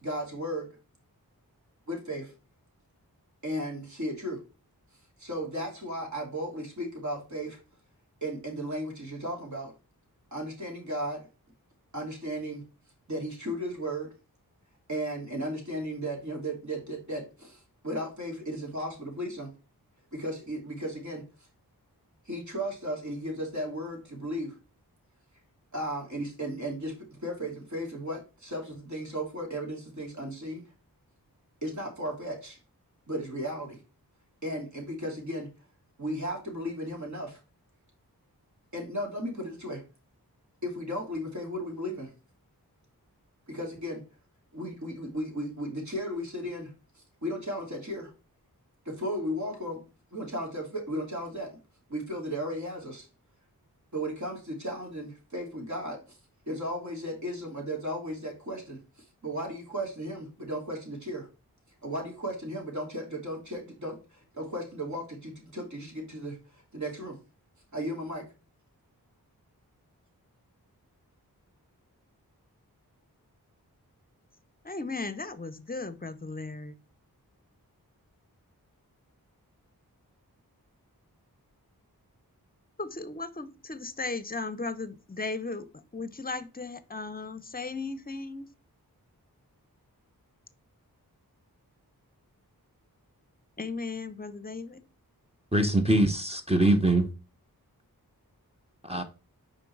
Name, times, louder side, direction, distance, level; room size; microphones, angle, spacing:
voice 1, 0.0-0.7 1.9-2.3 3.4-4.4 5.2-7.6 8.2-9.7 10.3-11.2 11.9-12.6 13.1-14.1 14.9-19.5 20.1-21.2 22.3-24.6 25.7-30.7 31.6-32.6 33.1-33.8 34.4-35.5 36.0-37.4 38.7-39.8 40.6-42.1 43.5-44.0 44.5-46.7 47.2-48.1 48.8-49.8 50.1-51.6 51.9-53.1 53.9-56.2 56.5-58.8 59.2-61.3 61.8-66.4 66.7-67.2 67.7-68.2, equal, 50° right, 2.7 m, -35 dB
voice 2, 74.6-76.8 82.8-85.7 85.9-88.5 93.6-94.8, left 3 dB, 25° left, 0.8 m, -36 dB
voice 3, 95.5-97.1 98.8-99.0, right 1 dB, 15° right, 0.9 m, -23 dB
5.2 x 4.0 x 4.6 m
cardioid pair, 40°, 37 cm